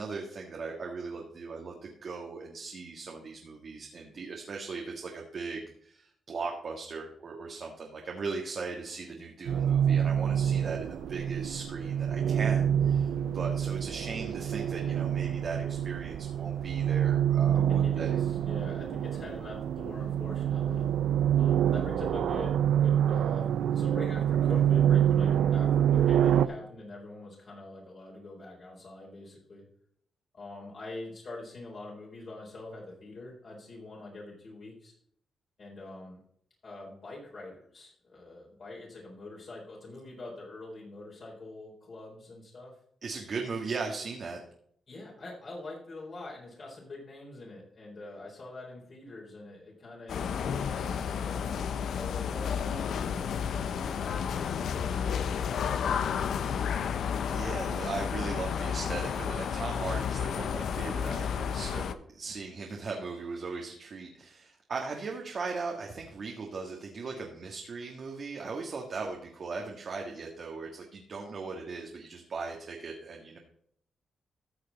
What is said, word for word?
Another thing that I, I really love to do, I love to go and see some of these movies, and the, especially if it's like a big blockbuster or, or something. Like I'm really excited to see the new Dune movie, and I want to see that in the biggest screen that I can. But so it's a shame to think that you know maybe that experience won't be there uh, one day. Yeah, I think it's heading out the door, unfortunately. Um, that brings up a good, good uh, so right after COVID, right when like after the pandemic happened and everyone was kind of like allowed to go back outside, basically. Um, I started seeing a lot of movies by myself at the theater. I'd see one like every two weeks, and um, uh, Bike Riders. Uh, bike. It's like a motorcycle. It's a movie about the early motorcycle clubs and stuff. It's a good movie. Yeah, I've seen that. Yeah, I, I liked it a lot, and it's got some big names in it. And uh, I saw that in theaters, and it, it kind of intrigued me. Yeah, I really love the aesthetic of it. And Tom Hardy is like one of my favorite actors, so seeing him in that movie was always a treat. Uh, have you ever tried out? I think Regal does it. They do like a mystery movie. I always thought that would be cool. I haven't tried it yet though, where it's like you don't know what it is, but you just buy a ticket and you know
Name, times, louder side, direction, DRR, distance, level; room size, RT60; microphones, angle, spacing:
voice 1, 0.0-18.2 43.0-44.4 55.1-55.3 57.3-73.4, right 4 dB, 55° right, 0 dB, 1.7 m, -38 dB
sound 1, 9.5-26.5, right 9 dB, 85° right, 0.5 m, -26 dB
voice 2, 17.7-20.9 21.4-29.6 30.3-34.9 35.6-36.2 36.6-42.7 44.9-51.4 51.9-54.4 54.8-56.6, left 2 dB, 55° left, -4 dB, 4.2 m, -45 dB
sound 2, 50.1-61.9, left 7 dB, 75° left, 0.7 m, -31 dB
14.0 x 6.7 x 4.1 m, 0.67 s
cardioid pair, 80°, 0 cm